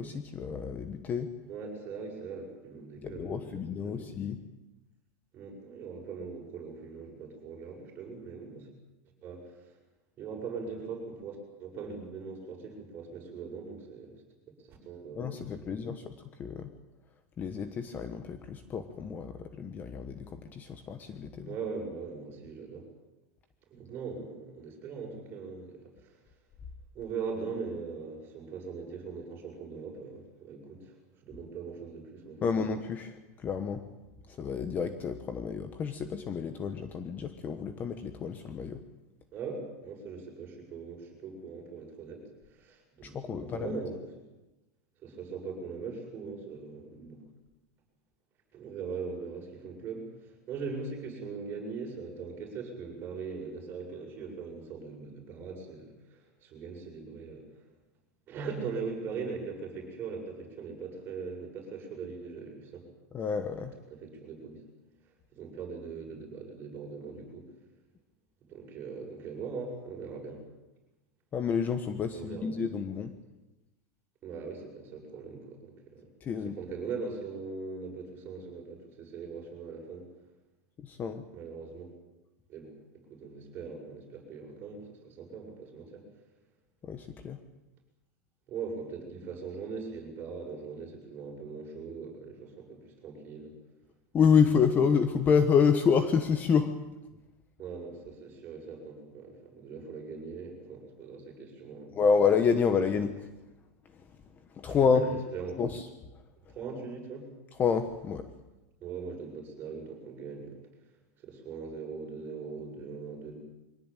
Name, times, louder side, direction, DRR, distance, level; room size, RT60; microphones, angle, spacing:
voice 1, 0.0-1.3 3.0-4.4 15.1-16.1 16.4-16.7 17.4-21.5 32.4-33.8 34.3-38.8 43.0-43.8 63.1-63.7 71.3-73.1 76.2-76.6 80.8-81.2 86.8-87.4 94.1-96.7 101.9-103.1 103.9-104.0 104.5-105.0 105.6-105.9 107.6-108.3, left 6 dB, 20° left, 9 dB, 1.2 m, -28 dB
voice 2, 1.5-4.3 5.3-8.7 9.2-9.7 10.2-14.1 14.6-15.9 21.4-22.9 23.7-26.1 26.9-31.0 31.2-32.7 39.3-42.2 42.5-44.1 45.0-47.2 48.5-57.4 58.3-62.9 63.9-64.7 65.3-67.5 68.5-70.4 72.1-72.5 74.2-76.1 76.3-80.1 81.3-81.9 82.5-82.7 83.1-86.0 88.5-93.5 94.6-94.8 97.6-101.9 102.9-103.0 104.7-105.7 106.5-107.3 108.8-110.6 111.2-113.4, right 5 dB, 25° right, 0 dB, 7.7 m, -41 dB
24.0 x 17.5 x 9.1 m, 1.0 s
supercardioid pair, 165°, 8 cm